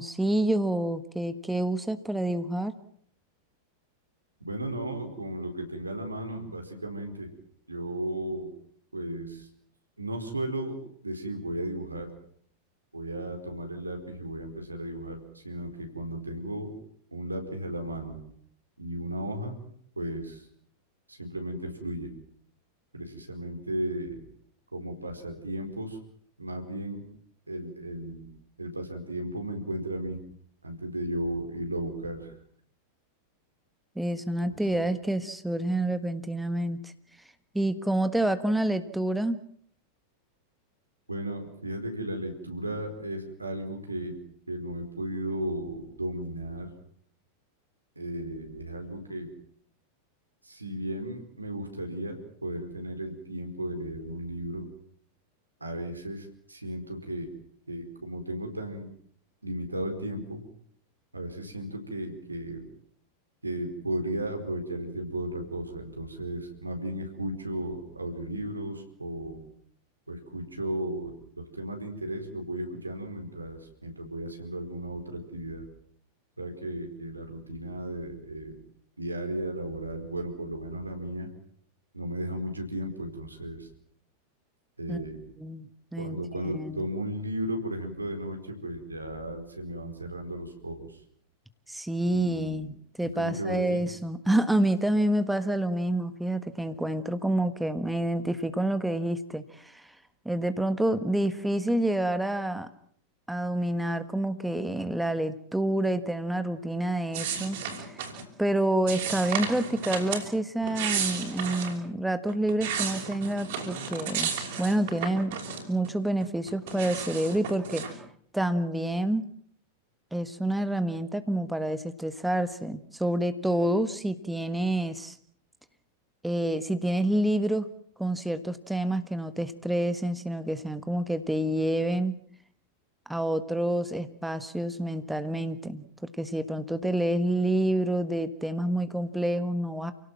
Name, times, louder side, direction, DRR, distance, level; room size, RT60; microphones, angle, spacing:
voice 1, 0.0-2.7 33.9-36.9 37.5-39.4 84.9-85.0 85.4-86.2 86.5-86.8 91.7-92.7 93.0-99.9 100.2-102.7 103.3-107.6 107.9-108.0 108.4-114.3 114.6-115.4 115.7-117.8 118.3-119.3 120.1-125.2 126.2-127.7 128.0-132.2 133.1-135.8 136.2-139.9, right 1 dB, 5° right, 11 dB, 1.5 m, -28 dB
voice 2, 4.4-7.3 7.7-8.5 8.9-9.5 10.0-10.8 11.0-12.1 12.9-16.7 17.1-18.2 18.8-19.6 20.0-20.5 21.1-22.1 22.9-24.2 24.7-26.0 26.4-27.0 27.5-28.3 28.6-30.2 30.6-32.3 34.4-34.9 41.1-44.2 44.5-46.7 48.0-49.3 50.4-54.7 55.6-57.3 57.7-58.9 59.4-60.4 61.1-62.7 63.4-69.4 70.1-75.7 76.4-78.6 79.0-81.3 81.9-83.7 84.8-85.2 86.0-91.0 92.0-92.6 93.0-93.8, right 1 dB, 80° right, 4 dB, 4.7 m, -35 dB
sound 1, 107.1-108.2 108.9-110.3 110.6-111.8 112.3-115.9 116.2-117.9, right 7 dB, 55° right, 5.8 m, -33 dB
29.0 x 17.5 x 7.5 m, 0.64 s
figure-of-eight pair, 90°, 0 cm